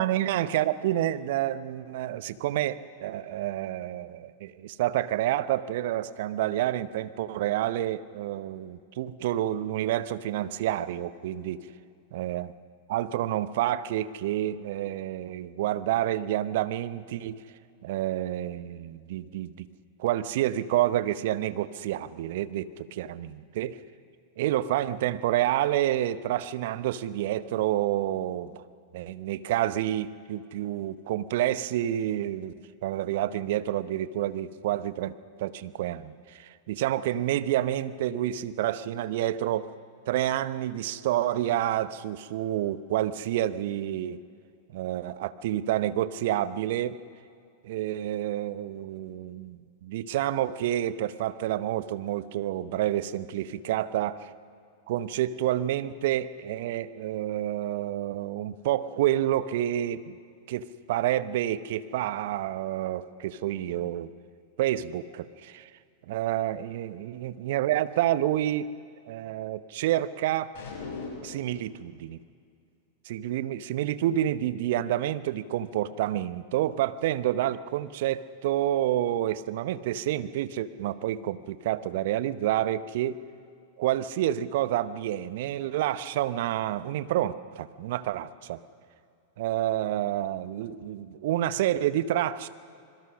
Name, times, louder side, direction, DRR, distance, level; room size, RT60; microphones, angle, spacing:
voice 1, 0.0-11.7 12.1-12.5 12.9-17.4 17.8-19.7 20.0-23.8 24.4-28.6 28.9-32.5 32.8-39.7 40.1-44.2 44.7-47.0 47.6-54.2 54.9-60.2 60.5-64.1 64.6-65.7 66.1-68.7 69.1-70.5 71.2-72.2 73.0-83.2 83.8-88.6 89.4-92.5, right 13 dB, 60° right, 15 dB, 0.9 m, -29 dB
sound 1, 70.5-71.6, left 4 dB, 55° left, 7.7 m, -38 dB
25.5 x 22.5 x 6.3 m, 2.3 s
figure-of-eight pair, 95°, 0 cm